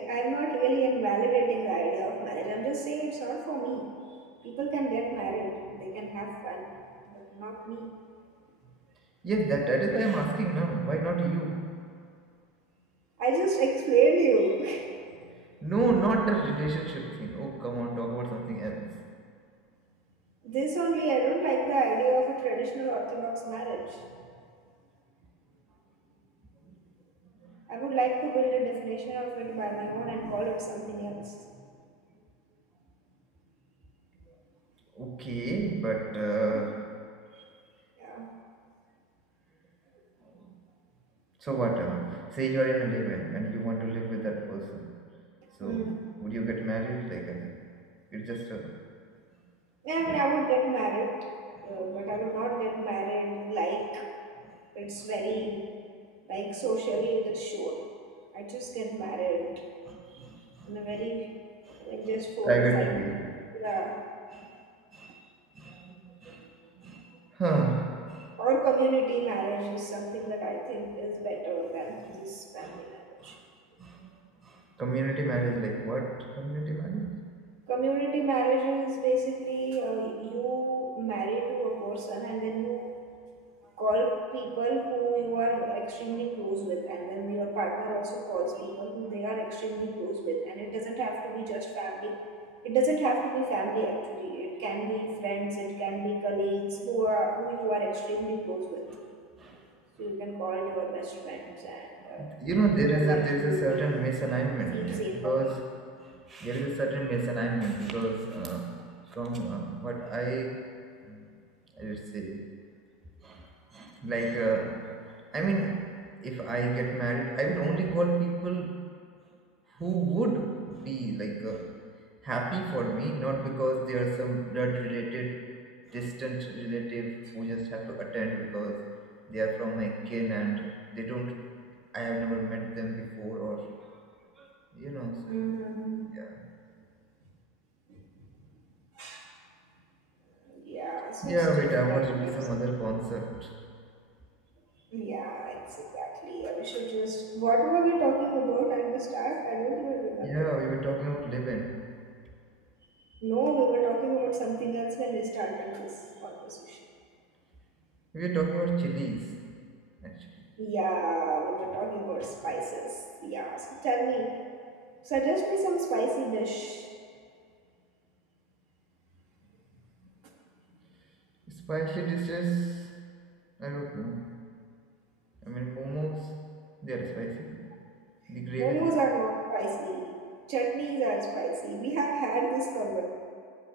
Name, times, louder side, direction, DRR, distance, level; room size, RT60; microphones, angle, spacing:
voice 1, 0.0-3.9 4.4-6.7 7.1-7.9 13.2-14.9 20.4-24.0 27.7-31.3 38.0-38.3 45.6-45.9 49.8-51.2 51.6-54.1 54.7-55.6 56.3-57.8 58.3-59.5 60.7-61.3 61.7-62.9 63.5-63.9 68.4-73.4 77.7-83.0 83.8-92.2 92.6-98.8 100.0-102.3 102.9-103.9 104.7-105.3 135.2-136.1 137.9-138.0 139.0-139.3 140.5-142.3 144.9-150.5 153.2-155.9 156.2-156.8 160.6-164.3 165.0-166.9 178.6-180.1 180.5-183.1, right 3 dB, 75° right, 0 dB, 1.5 m, -30 dB
voice 2, 9.2-11.8 15.6-19.0 26.7-26.8 27.4-27.6 34.9-37.0 40.3-40.5 41.4-45.0 45.6-45.9 46.2-47.7 48.1-48.7 50.0-50.2 51.6-52.0 56.3-56.6 59.9-60.8 61.7-62.1 62.4-63.3 64.3-64.5 64.9-65.2 65.5-68.3 70.9-71.0 72.6-72.8 73.2-73.4 73.8-74.1 74.4-77.2 99.4-99.7 102.2-105.6 106.0-108.8 109.1-110.6 111.1-111.2 111.8-112.5 113.2-118.8 119.7-121.7 122.2-125.5 125.9-128.9 129.3-131.4 131.9-134.0 134.4-135.5 136.1-136.5 141.2-143.6 150.2-152.0 158.1-159.5 160.0-160.3 171.5-172.9 173.6-174.4 175.4-176.5 176.8-177.6 178.3-178.9, right 3 dB, 25° right, 1 dB, 1.0 m, -31 dB
7.9 x 5.7 x 6.3 m, 2.3 s
supercardioid pair, 140°, 0 cm